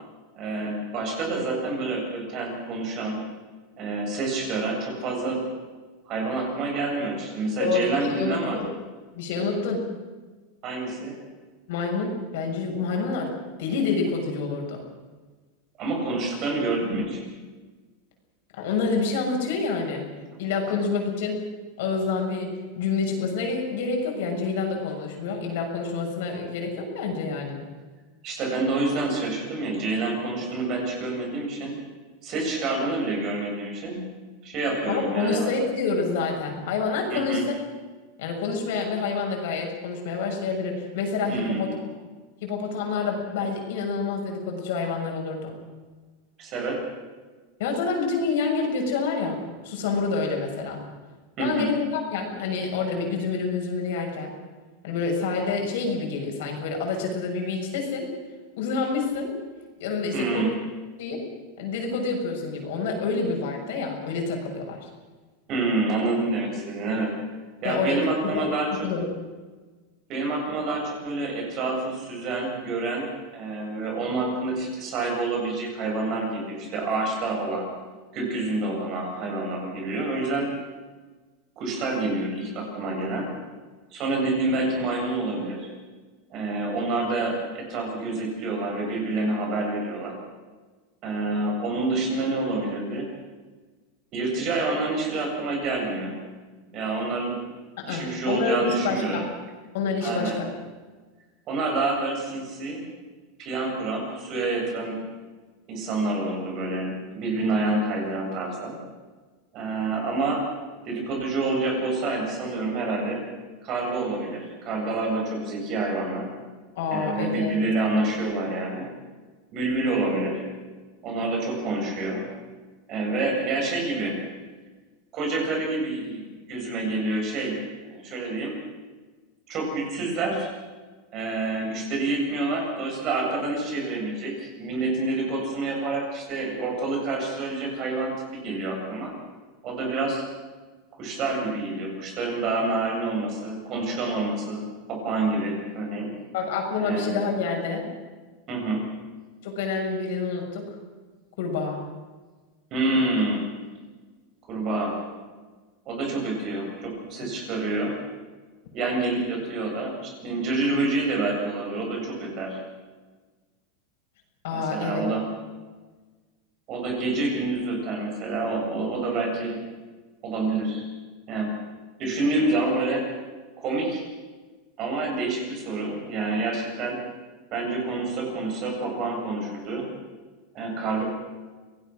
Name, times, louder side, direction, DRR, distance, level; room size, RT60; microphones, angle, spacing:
voice 1, 0.3-3.2 3.8-5.4 6.1-8.6 10.6-11.1 15.8-17.2 20.7-20.8 28.2-31.7 32.2-34.1 34.4-35.5 37.1-37.4 41.3-41.8 46.4-46.8 51.4-51.7 60.1-60.5 65.5-67.1 67.6-68.9 70.1-73.1 73.3-77.7 78.1-80.5 81.6-83.3 83.9-85.7 86.3-90.1 91.0-93.1 94.1-96.1 96.7-97.4 97.9-99.2 100.0-100.4 101.5-102.8 103.4-105.0 105.7-108.8 109.5-110.4 110.8-113.2 113.6-116.3 116.9-118.9 119.5-120.4 121.0-122.2 122.9-124.2 125.1-128.5 129.5-130.5 131.1-139.1 139.6-140.2 141.0-144.6 144.9-146.1 146.8-147.1 148.5-148.8 152.7-153.4 154.5-155.0 155.9-158.0 158.7-162.6 164.5-165.2 166.7-169.6 170.2-170.8 171.3-171.5 172.0-173.0 173.6-174.1 174.8-177.0 177.5-179.9 180.5-181.0, right 2 dB, 35° right, 0 dB, 7.7 m, -27 dB
voice 2, 7.6-8.7 9.1-9.9 11.7-13.3 13.6-14.8 18.6-20.1 20.4-21.5 21.8-27.7 34.9-37.6 38.2-41.7 42.4-45.6 47.6-50.9 51.4-54.3 54.8-58.1 58.6-59.3 59.8-60.5 61.0-61.3 61.6-64.8 67.6-68.4 68.8-69.1 97.8-99.3 99.7-100.5 116.8-117.6 146.3-147.9 149.4-150.7 151.4-151.8 164.4-165.0, left 4 dB, 70° left, 2 dB, 6.8 m, -28 dB
26.0 x 18.5 x 6.5 m, 1.3 s
supercardioid pair, 155°, 0 cm